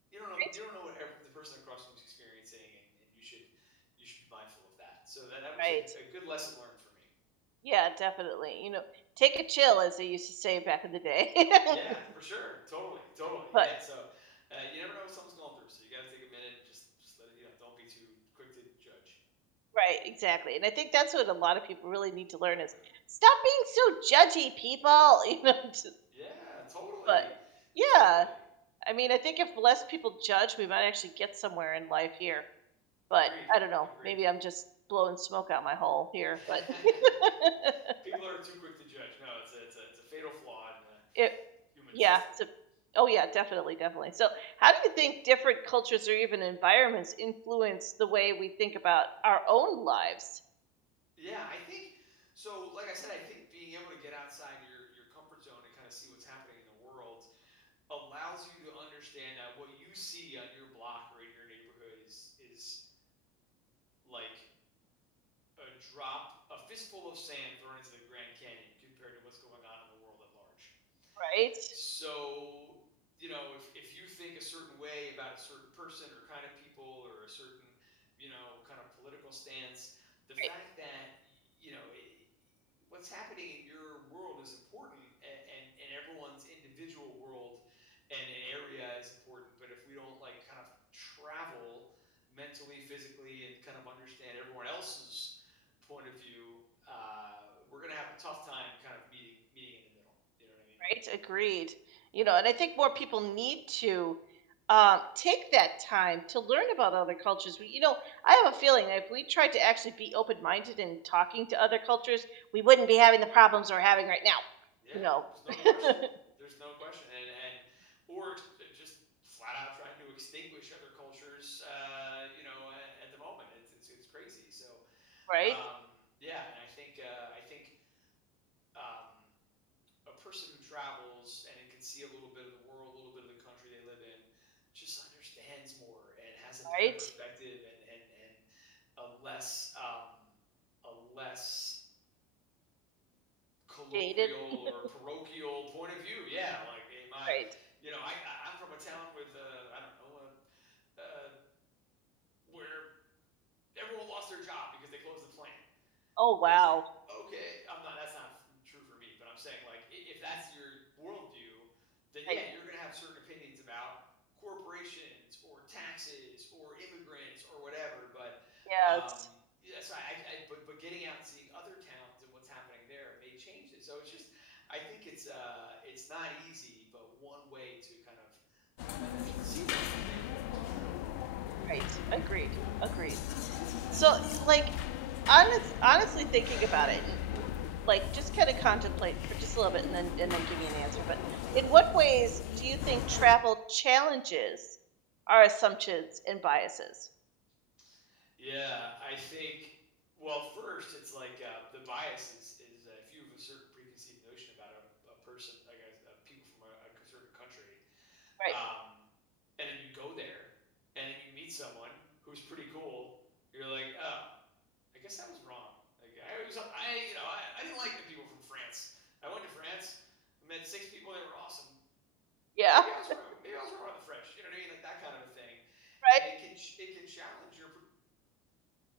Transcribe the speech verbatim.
You don't know you Right. don't know what ev the person across from you is experiencing, and and you should you should be mindful of that. So that that was a Right. a good lesson learned for me. Yeah, definitely. You know, take a chill, as they used to say back in the day. Yeah, for sure. Totally, totally. But Yeah, so, uh, you never know what someone's going through, so you gotta take a minute and just just let it you know, don't be too quick to judge. right, exactly. And I think that's what a lot of people really need to learn is stop being so judgy, people. You know, t- Yeah, but totally, yeah, totally. I mean, I think if less people judge, we might actually get somewhere in life here. But Agreed, I don't know. agreed. Maybe I'm just blowing smoke out my hole here. But People are too quick to judge. No, it's a it's a it's a fatal flaw in the it, human yeah. system. So, oh yeah, definitely, definitely. So, how do you think different cultures or even environments influence the way we think about our own lives? Yeah, I think so. Like I said, I think being able to get outside your your comfort zone and kind of see what's happening in the world allows you to understand that what you see on your block or in your neighborhood is is like a drop, a fistful of sand thrown into the Grand Canyon compared to what's going on in the world at large. Right? So, you know, if if you think a certain way about a certain person or kind of people or a certain, you know, kind of political stance, the Right. fact that y- you know i- what's happening in your world is important, and and, and everyone's individual world and an area is important. But if we don't like kind of travel mentally, physically, and kind of understand everyone else's point of view, uh, we're gonna have a tough time kind of meeting meeting in the middle. You know what I mean? Right, agreed. You know, and I think more people need to um, take that time to learn about other cultures. We, you know, I have a feeling that if we tried to actually be open minded in talking to other cultures, we wouldn't be having the problems we're having right now. You Yeah, know, there's no question. There's no question, and and or ex- uh, just flat out trying to extinguish other cultures, uh, you know, at, at the moment. It's it's it's crazy. So, right? um, yeah, and I think uh, I think um, a person who travels and can see a little bit of the world, a little bit of the country they live in, just understands more and has a better Right? perspective and and and a less um, a less Dated. colloquial or parochial point of view. Yeah, like eh, my, Right. you know, I I- I'm from a town with uh, I don't know uh, uh, where everyone lost their job because they closed the plant. Oh, And it's like, wow. okay, I'm not. That's not f- true for me, but I'm saying like i- if that's your worldview, then Right. yeah, you're gonna have certain opinions about corporations or taxes or immigrants or whatever. But Yes. um, yes, I, I, I but but getting out and seeing other towns and what's happening there may change it. So it's just, I think it's uh, it's not easy, but one way to kind of uh, see things from day one. Right. Agreed. Agreed. So, like, honest, honestly thinking about it, and like, just kind of contemplate for just a little bit, and then and then give me an answer. But in what ways do you think travel challenges our assumptions and biases? Yeah, I think. Well, first, it's like uh, the bias is, is uh, if you have a certain preconceived notion about a, a person, like a, a people from a, a certain country, Right. um, and then you go there, and then you meet someone who's pretty cool. You're like, oh, I guess I was wrong. Like I was, I you know, I, I didn't like the people from France. I went to France, met six people, they were awesome. Yeah. Maybe I was wrong. Maybe I was wrong about the French. You know what I mean? Like that kind of a thing, and Right. it can it can challenge your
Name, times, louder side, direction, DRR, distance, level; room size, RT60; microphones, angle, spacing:
voice 1, 0.1-7.1 11.7-19.2 22.7-22.8 26.1-27.3 27.9-28.3 33.2-33.4 34.0-34.3 36.3-37.0 38.0-41.3 41.8-42.2 51.2-62.8 64.0-64.4 65.6-66.2 66.5-70.7 71.0-72.7 73.2-82.2 82.8-90.6 90.9-100.1 100.4-100.8 114.8-115.9 116.4-118.9 119.2-125.9 126.2-127.6 128.0-128.1 128.7-129.3 130.2-140.3 140.8-141.8 143.7-151.3 152.5-152.8 153.7-155.6 156.4-156.7 157.1-163.9 164.4-169.3 169.6-178.7 179.0-181.0 182.6-182.8 183.1-183.3 183.7-183.9 191.4-191.6 197.8-199.7 200.2-209.0 209.6-210.5 210.9-213.1 213.5-214.3 214.9-215.7 216.0-221.7 222.7-227.8, left 1 dB, 10° right, -5 dB, 3.6 m, -48 dB
voice 2, 7.6-8.8 9.2-11.8 13.5-13.7 19.7-22.7 23.2-25.9 27.1-27.2 27.8-28.3 28.9-32.4 33.1-34.5 34.9-38.0 41.2-41.3 41.9-42.5 42.9-50.2 71.2-71.7 80.4-80.5 100.8-101.7 102.1-104.2 104.7-114.4 114.9-115.2 115.6-116.0 125.3-125.5 136.7-137.1 143.9-144.3 147.3-147.4 156.2-156.8 162.3-162.4 168.7-169.0 181.7-181.8 182.1-182.5 182.8-183.2 183.9-184.7 185.3-191.2 191.5-194.6 195.3-196.9 208.4-208.5 222.6-222.8 226.0-226.2, right 14 dB, 65° right, 16 dB, 0.4 m, -27 dB
sound 1, 178.8-193.3, left 13 dB, 85° left, 0.4 m, -37 dB
9.6 x 4.7 x 5.1 m, 0.75 s
cardioid pair, 155°, 9 cm